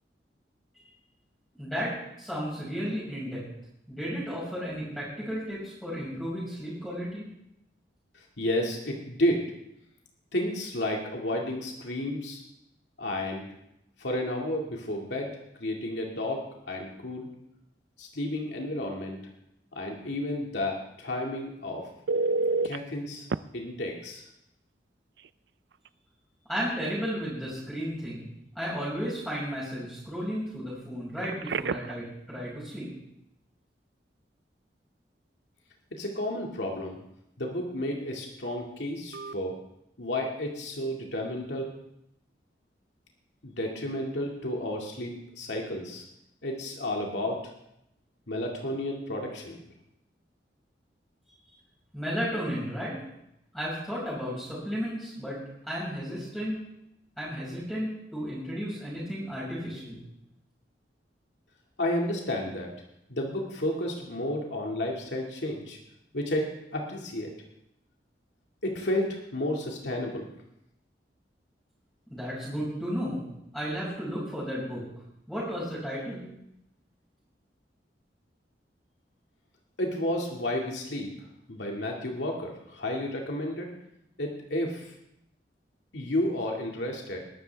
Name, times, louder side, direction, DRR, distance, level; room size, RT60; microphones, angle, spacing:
voice 1, 1.6-3.5 3.9-7.3 26.5-32.9 51.9-53.0 53.5-55.4 55.7-56.6 57.2-60.0 72.1-73.2 73.5-74.8 75.3-76.2, equal, 5° left, -9 dB, 5.8 m, -33 dB
voice 2, 8.1-9.4 10.3-12.4 13.0-13.5 14.0-15.3 15.6-17.3 18.0-19.2 19.7-21.9 22.6-23.3 23.5-24.2 35.9-37.0 37.4-39.6 40.0-41.7 43.4-46.0 46.4-47.4 48.3-49.6 61.8-62.7 63.1-65.8 66.1-67.3 68.6-70.3 79.8-83.7 84.2-84.9 85.9-87.2, left 1 dB, 85° left, 0 dB, 2.2 m, -31 dB
Telephone, 22.1-22.8 23.3-23.4 25.2-25.3 25.7-25.9 31.2-32.0 39.1-39.3, right 3 dB, 75° right, 0.4 m, -28 dB
20.5 x 13.0 x 3.5 m, 0.80 s
head